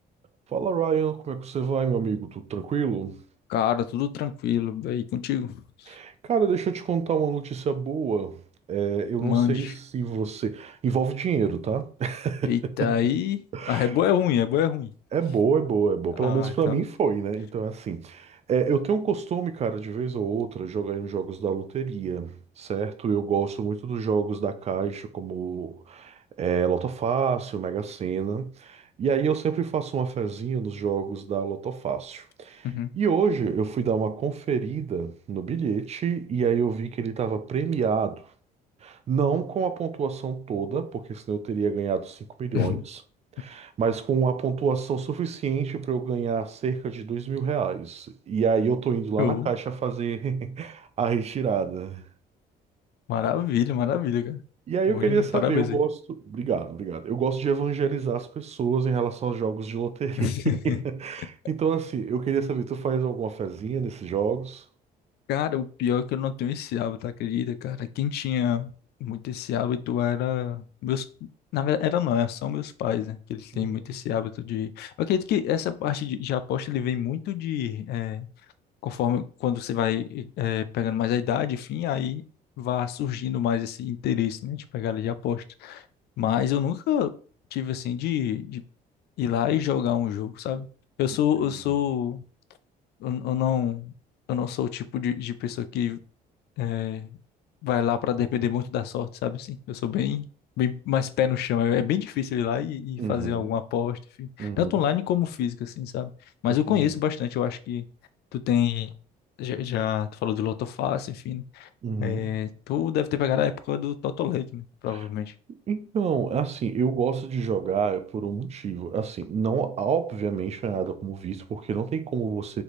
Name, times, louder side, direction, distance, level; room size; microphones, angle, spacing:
voice 1, 0.5-3.2 5.9-8.4 8.7-12.5 12.8-12.9 13.5-13.9 15.1-32.7 32.9-38.2 38.8-43.0 43.4-52.1 54.7-55.9 56.3-64.6 73.5-73.7 103.0-103.5 104.4-104.7 106.7-106.9 111.8-112.3 115.7-122.6, right 6 dB, 40° right, 0.5 m, -27 dB
voice 2, 3.5-6.0 9.2-9.7 12.4-14.9 16.2-16.8 32.6-32.9 42.5-42.8 49.2-49.5 53.1-54.4 54.9-55.8 60.2-60.8 65.3-68.7 69.0-71.1 71.5-78.3 78.8-82.2 82.6-85.8 86.2-87.1 87.5-88.6 89.2-90.7 91.0-92.2 93.0-93.9 94.3-96.0 96.6-97.2 97.6-100.3 100.6-106.1 106.4-107.9 108.3-108.9 109.4-111.7 112.0-115.3, left 10 dB, 75° left, 0.5 m, -27 dB
3.3 x 3.0 x 4.1 m
cardioid pair, 110°, 17 cm